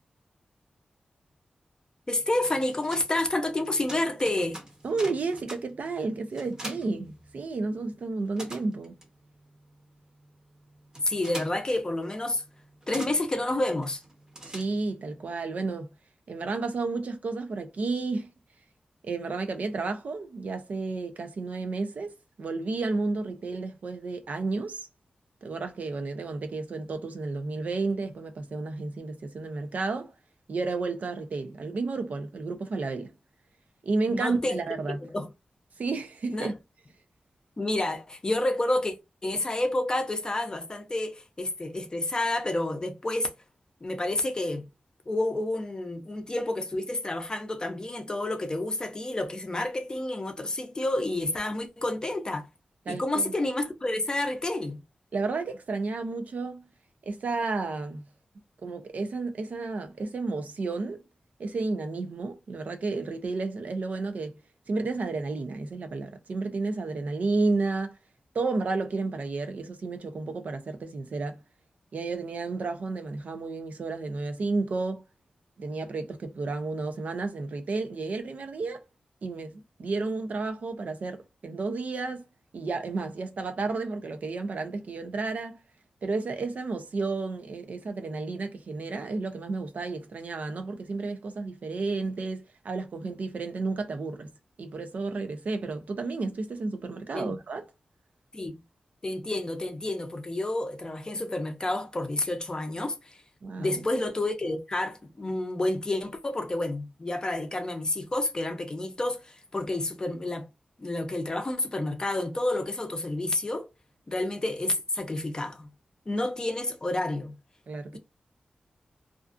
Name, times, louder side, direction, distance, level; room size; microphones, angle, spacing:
voice 1, 2.1-4.6 11.0-12.4 12.9-14.0 34.1-34.6 34.9-35.3 36.3-36.5 37.6-39.0 39.2-43.3 43.8-44.7 45.1-52.5 52.9-54.8 97.1-97.3 98.3-98.5 99.0-103.2 103.6-110.5 110.8-113.7 114.1-115.7 116.1-117.3 117.9-118.0, left 2 dB, 30° left, 0.6 m, -29 dB
sound 1, 2.2-7.8 8.0-15.1, right 1 dB, 25° right, 0.8 m, -45 dB
voice 2, 4.8-9.0 14.5-15.9 16.3-18.3 19.0-22.1 22.4-24.9 25.4-30.1 30.5-33.1 33.8-35.0 35.8-36.5 52.9-53.3 55.1-56.7 57.0-58.1 58.6-61.0 61.4-64.4 64.7-68.0 68.3-71.4 71.9-75.0 75.6-78.8 79.2-82.2 82.5-85.6 86.0-94.3 94.6-97.7 103.4-103.8 117.7-118.0, right 3 dB, 65° right, 0.5 m, -32 dB
2.5 x 2.3 x 2.4 m
wide cardioid pair, 110°, 3 cm